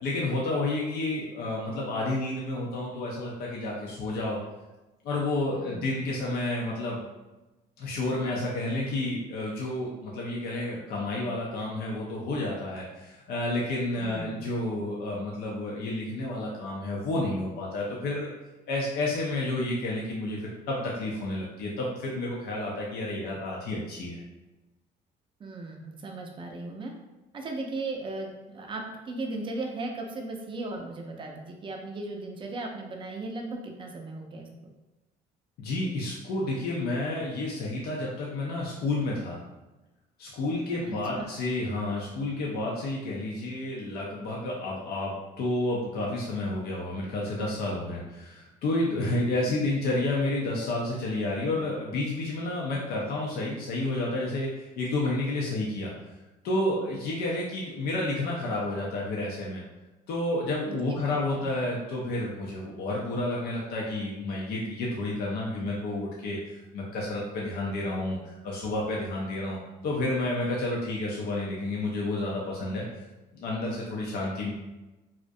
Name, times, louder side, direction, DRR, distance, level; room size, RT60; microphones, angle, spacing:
voice 1, 0.0-4.4 5.0-7.0 7.8-18.3 18.7-24.2 35.6-39.4 40.2-55.9 56.4-59.6 60.1-69.6 69.8-72.8 73.3-74.5, left 2 dB, 70° left, -4 dB, 0.5 m, -30 dB
voice 2, 5.5-5.9 14.0-14.4 25.4-26.9 27.3-34.5 40.8-41.3 49.5-49.7 60.7-61.5, right 2 dB, 30° right, 1 dB, 0.4 m, -37 dB
2.4 x 2.1 x 2.6 m, 1.1 s
cardioid pair, 110°, 17 cm